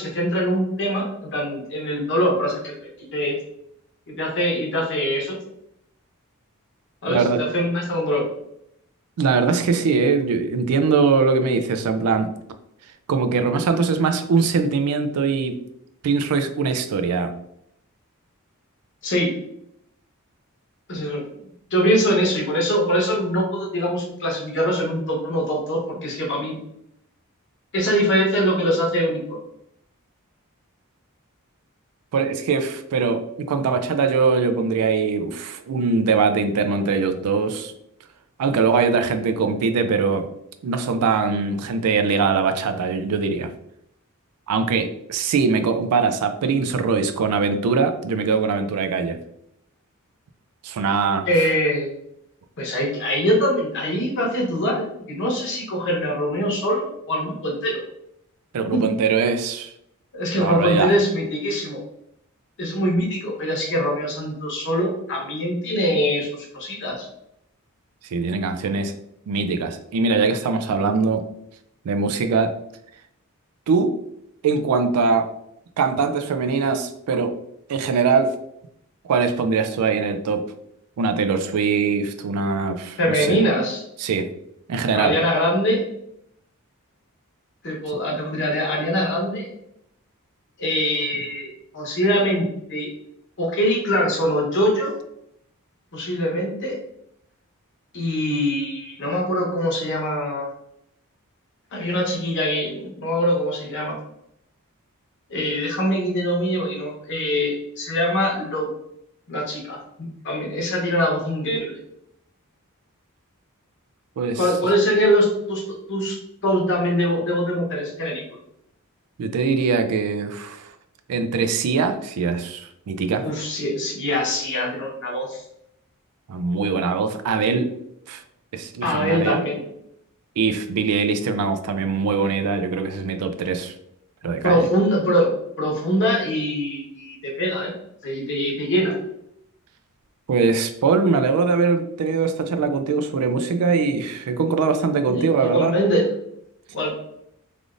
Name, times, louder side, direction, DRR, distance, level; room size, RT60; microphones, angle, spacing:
voice 1, 0.0-2.8 3.1-3.3 4.1-5.4 7.0-8.2 19.0-19.3 20.9-21.2 21.7-26.6 27.7-29.4 51.3-51.9 52.6-57.8 58.7-58.8 60.1-61.8 62.6-66.3 66.5-67.1 83.0-83.8 84.9-85.8 87.6-89.5 90.6-92.9 93.4-94.9 95.9-96.8 97.9-100.5 101.7-103.9 105.3-108.7 109.3-111.8 114.4-115.6 115.9-116.2 116.4-118.2 123.2-125.4 128.8-129.6 134.4-137.7 138.0-138.9 145.1-146.0 146.7-146.9, equal, 55° left, -2 dB, 1.0 m, -23 dB
voice 2, 7.1-7.4 9.2-12.3 13.1-15.6 16.0-17.3 32.1-37.7 38.4-40.3 40.6-43.5 44.5-49.2 50.6-51.3 58.5-59.7 60.4-60.9 68.1-68.9 69.3-71.2 71.8-72.5 73.7-73.9 74.4-75.3 75.8-77.4 77.7-78.3 79.0-80.5 81.0-83.4 84.0-84.3 84.7-85.2 114.2-114.5 119.2-120.7 121.1-123.3 126.3-127.7 128.1-128.2 128.5-129.4 130.4-133.7 134.2-134.7 140.3-145.7, right 5 dB, 90° right, 8 dB, 0.4 m, -22 dB
3.3 x 2.5 x 2.5 m, 0.76 s
head